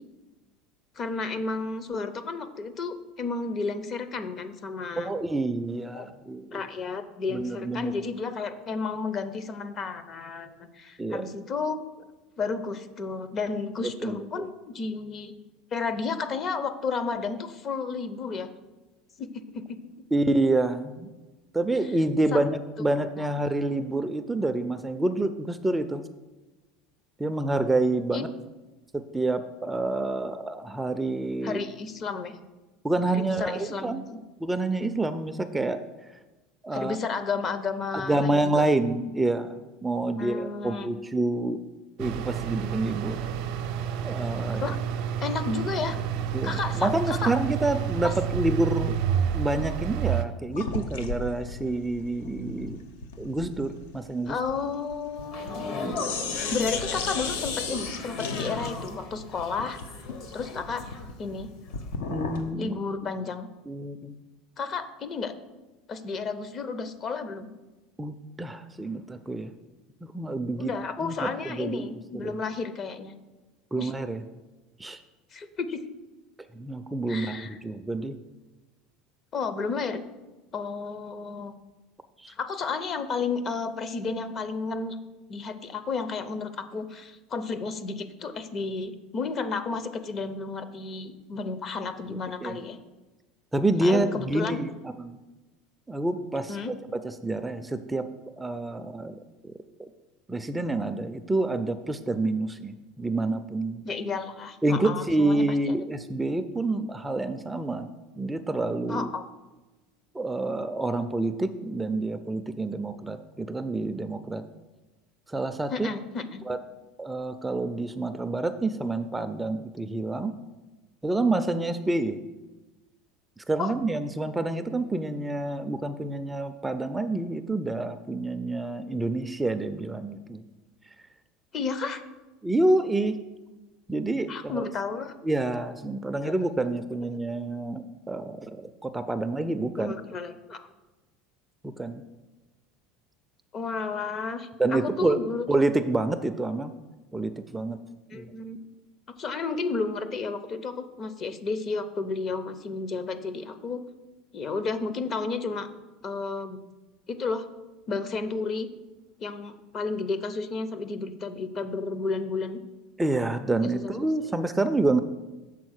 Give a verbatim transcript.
Karena emang Soeharto kan waktu itu emang dilengsarkan kan sama Oh iya, rakyat, dilengsarkan, bener-bener. jadi dia kayak emang mengganti sementara. Habis Iya, itu baru Gus Dur, dan Gus Dur betul. pun di era dia katanya waktu Ramadan tuh full libur ya. Iya, tapi ide banyak Sabtu. banyaknya hari libur itu dari masanya Gus Dur, Gus Dur itu. Dia menghargai banget Hmm, setiap eh, hari, hari Islam ya, bukan hari hanya besar Islam, Islam, bukan hanya Islam, misal kayak hari eh, besar agama-agama agama lain yang juga. lain, ya mau dia Hmm, Konghucu itu pasti dibikin libur. Eh, wah, enak juga ya. Iya. Kakak, sa- Makanya kakak sekarang kita pas dapat libur banyak ini ya kayak gitu gara-gara si Gus Dur, masanya Gus Dur. oh berarti kakak dulu sempet ini, sempet di era itu waktu sekolah, terus kakak ini libur panjang. Kakak ini nggak pas di era Gus Dur udah sekolah belum? Udah seingat aku ya. Aku nggak begitu Udah, aku ingat soalnya ini kejadian Gus Dur belum ini. lahir kayaknya. Belum lahir ya? Kayaknya aku belum lahir juga deh. Oh, belum lahir. Oh, aku soalnya yang paling eh, presiden yang paling ngen di hati aku, yang kayak menurut aku konfliknya sedikit itu S B Y. Mungkin karena aku masih kecil dan belum ngerti pemerintahan atau gimana Iya. kali ya. Tapi dia Dan gini, kebetulan, apa? Aku pas hmm, baca-baca sejarah ya, setiap eh, presiden yang ada itu ada plus dan minusnya dimanapun. ya iyalah, Include oh, si semuanya pasti ada. S B Y pun hal yang sama. Dia terlalu Oh, oh. eh, orang politik dan dia politik yang demokrat. Itu kan di Demokrat. Salah satu yang Mm-mm, mm-mm. buat eh, kalau di Sumatera Barat nih Semen Padang itu hilang, itu kan masanya S B Y. Sekarang kan yang Oh, Semen Padang itu kan punyanya bukan punyanya Padang lagi, itu udah punyanya Indonesia dia bilang itu. iya kah? Yoi. Jadi Aku eh, baru tahu loh. ya Semen Padang itu bukannya punyanya eh, Kota Padang lagi, bukan, Gimana, gimana? bukan. Walah, Dan aku itu tuh pol- dulu tuh, politik banget itu Amel, politik banget. mm, aku soalnya mungkin belum ngerti ya, waktu itu aku masih S D sih waktu beliau masih menjabat, jadi aku ya udah mungkin taunya cuma eh, itu loh, Bank Senturi yang paling gede kasusnya yang sampai di berita-berita berbulan-bulan. Iya, dan Itu itu saja sih. sampai sekarang juga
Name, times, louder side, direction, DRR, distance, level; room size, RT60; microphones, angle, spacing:
voice 1, 1.0-5.1 5.9-6.1 6.5-11.8 12.4-15.3 15.7-18.5 19.2-19.8 22.3-22.4 23.0-23.2 28.1-28.3 31.4-32.3 33.1-34.2 36.7-38.6 40.2-40.9 44.6-44.8 45.2-46.0 46.4-47.3 48.0-48.1 54.3-56.0 56.5-59.8 60.3-60.8 61.2-61.5 62.6-63.5 64.6-65.3 65.9-67.5 70.6-73.1 73.8-73.9 75.3-75.8 77.1-77.6 79.3-80.0 80.5-81.5 82.3-85.0 85.3-92.8 93.8-94.6 96.5-96.7 103.8-105.4 108.9-109.2 115.7-116.4 123.6-123.7 131.5-132.0 134.3-135.1 136.2-136.4 139.8-140.7 143.5-145.5 148.1-148.6 149.2-153.8 154.3-155.7 156.0-156.6 157.1-157.5 157.9-158.7 159.2-162.6 163.6-163.9, left 4 dB, 40° left, 11 dB, 0.6 m, -32 dB
voice 2, 5.0-6.6 7.3-7.9 11.0-11.3 14.0-14.5 20.1-21.1 21.5-26.0 27.2-28.3 28.9-31.6 32.8-34.1 34.4-35.8 36.6-37.0 37.9-41.6 42.0-43.2 44.0-44.6 46.3-49.0 49.3-52.8 53.2-54.4 55.7-56.0 62.1-62.8 63.7-64.1 68.0-69.5 70.0-70.7 71.0-71.9 72.2-72.4 73.7-74.2 74.8-75.0 76.5-78.2 82.2-82.3 92.1-92.6 93.5-94.7 95.0-95.2 95.9-96.6 96.9-98.1 98.4-99.2 99.4-99.5 99.8-99.9 100.3-103.8 104.6-109.1 110.1-114.4 115.3-115.9 116.5-116.6 117.0-120.3 121.0-122.2 123.4-130.4 132.4-133.2 133.9-134.7 135.2-139.9 141.6-142.0 144.6-145.2 145.5-146.7 147.1-147.8 148.1-148.3 163.0-165.0, right 2 dB, 10° right, 9 dB, 0.4 m, -28 dB
sound 1, 42.0-50.2, right 9 dB, 70° right, 0.6 m, -29 dB
Bathroom Sink Drain, 50.5-55.7 55.9-62.5, left 4 dB, 90° left, 0.7 m, -35 dB
sound 2, 55.2-61.4 61.7-61.9, left 3 dB, 60° left, 1.2 m, -38 dB
7.0 x 4.0 x 6.4 m, 1.1 s
supercardioid pair, 115°, 0 cm